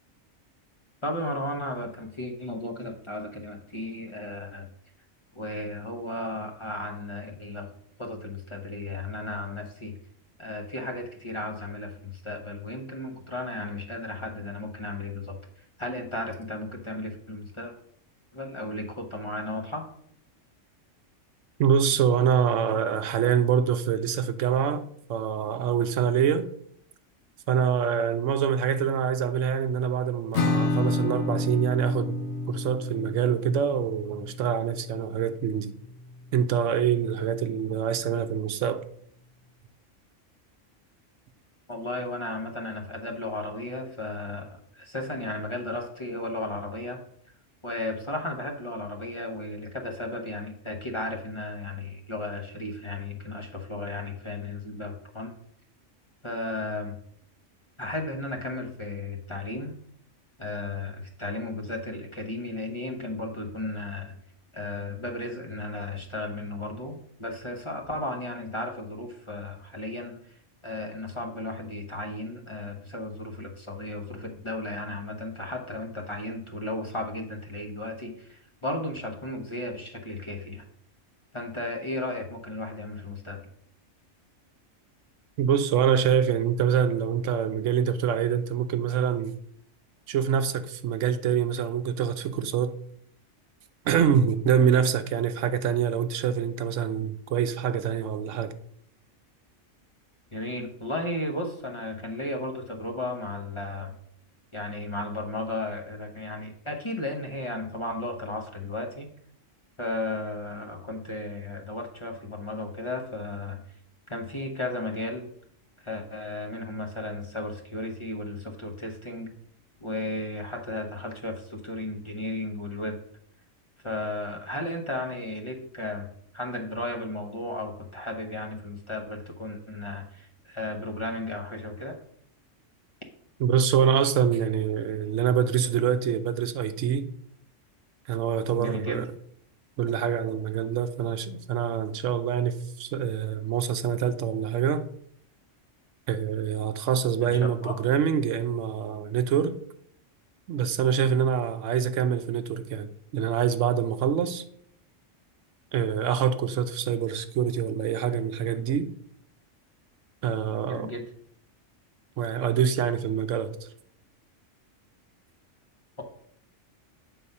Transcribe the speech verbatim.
طب يا مروان، أنا كان في موضوع كده كنت عاوز أكلمك فيه، آه وهو عن الخطط المستقبلية. يعني أنا عن نفسي آه في حاجات كتير عاوز أعملها في المستقبل، ويمكن من كتر أنا يعني مش قادر أحدد أنا ممكن أعمل إيه بالظبط. هل أنت عارف أنت ممكن تعمل إيه في المستقبل، أو ليك خطة معينة واضحة؟ بص، هو انا حاليا برضو في لسه في الجامعه، فاول سنه ليا. فانا معظم الحاجات اللي انا عايز اعملها يعني ان انا بعد ما اخلص الاربع سنين يعني اخد كورسات في المجال وكده واشتغل على نفسي يعني وحاجات من دي. انت ايه الحاجات اللي عايز تعملها في المستقبل؟ والله وأنا عامة أنا في آداب لغة عربية، فأساسا يعني مجال دراستي هو اللغة العربية. وبصراحة أنا بحب اللغة العربية ولكذا سبب. يعني أنت أكيد عارف إنها يعني لغة شريفة، يعني يمكن أشرف لغة يعني كفاية إن ينزل بها القرآن. أحب إن أنا أكمل في التعليم، آه، في التعليم وبالذات الأكاديمي، لأن يمكن برضه يكون آه، آه، باب رزق إن أنا أشتغل منه برضه. بس صع- طبعا يعني أنت عارف الظروف آه، حاليا، آه، إن صعب الواحد يتعين آه، بسبب الظروف الاقتصادية وظروف الدولة يعني عامة. فحتى لو أنت تعينت، ولو صعب جدا تلاقيه دلوقتي، برضه مش هتكون مجزية بالشكل الكافي يعني. فأنت إيه رأيك ممكن الواحد يعمل في المستقبل؟ بص، هو انا شايف يعني انت مثلا لو انت المجال اللي انت بتقول عليه ده انت ممكن مثلا تشوف نفسك في مجال تاني، مثلا ممكن تاخد فيه كورسات تنمي نفسك يعني في حاجة تانية لو انت شايف ان انت مثلا كويس في حاجة تانية ولا حاجة. جميل والله. بص، أنا كان ليا برضه تجربة مع يعني مع البرمجة. يعني أكيد لأن هي يعني طبعا لغة العصر دلوقتي. فكنت دورت شوية في البرمجة وكده، فكان في كذا مجال، آه، منهم مثلا السايبر سكيورتي والسوفت وير تيستنج، وحتى دخلت شوية في السوفت وير انجينيرنج والويب. فهل أنت يعني ليك آه، عندك دراية بالموضوع، أو كنت حابب يعني في المستقبل تكون بروجرامينج أو حاجة شبه كده؟ بص، هو انا اصلا يعني اللي انا بدرسه دلوقتي بدرس اي تي، يعني هو جميل جدا. يعتبر كل حاجه عن المجال ده. فانا ش... فانا ان شاء الله يعني في س- آه، ما اوصل سنه ثالثه ولا حاجه، آه، هتخصص بقى إن يا اما شاء الله. بروجرامنج يا اما نتورك. بس انا شايف ان انا عايز اكمل في نتورك، يعني لان انا عايز بعد ما اخلص آه، اخد كورسات في سايبر سكيورتي ولا اي حاجه من الحاجات دي، جميل آه، جدا. وادوس يعني في المجال اكتر.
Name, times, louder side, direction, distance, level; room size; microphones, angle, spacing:
voice 1, 1.0-4.7 5.3-7.7 8.0-10.0 10.4-15.4 15.8-17.7 18.3-19.9 41.7-47.0 47.6-55.3 56.2-57.0 57.8-59.7 60.4-64.2 64.5-70.3 70.6-80.7 81.3-83.4 100.3-103.9 104.5-109.1 109.8-113.6 114.1-115.3 115.8-119.3 119.8-123.0 123.8-126.1 126.3-132.0 138.6-139.0 147.2-147.8 160.6-161.0, left 2 dB, 25° left, 0.8 m, -34 dB
voice 2, 21.6-26.5 27.5-32.2 32.5-35.7 36.3-38.8 85.4-89.3 90.1-92.8 93.8-98.5 133.4-137.1 138.1-139.1 139.8-144.9 146.1-149.6 150.5-152.9 153.1-154.4 155.7-158.9 160.2-160.9 162.2-163.5, right 8 dB, 80° right, 0.9 m, -25 dB
Acoustic guitar / Strum, 30.3-35.8, left 2 dB, 65° left, 0.9 m, -30 dB
8.3 x 3.9 x 5.3 m
omnidirectional pair, 1.3 m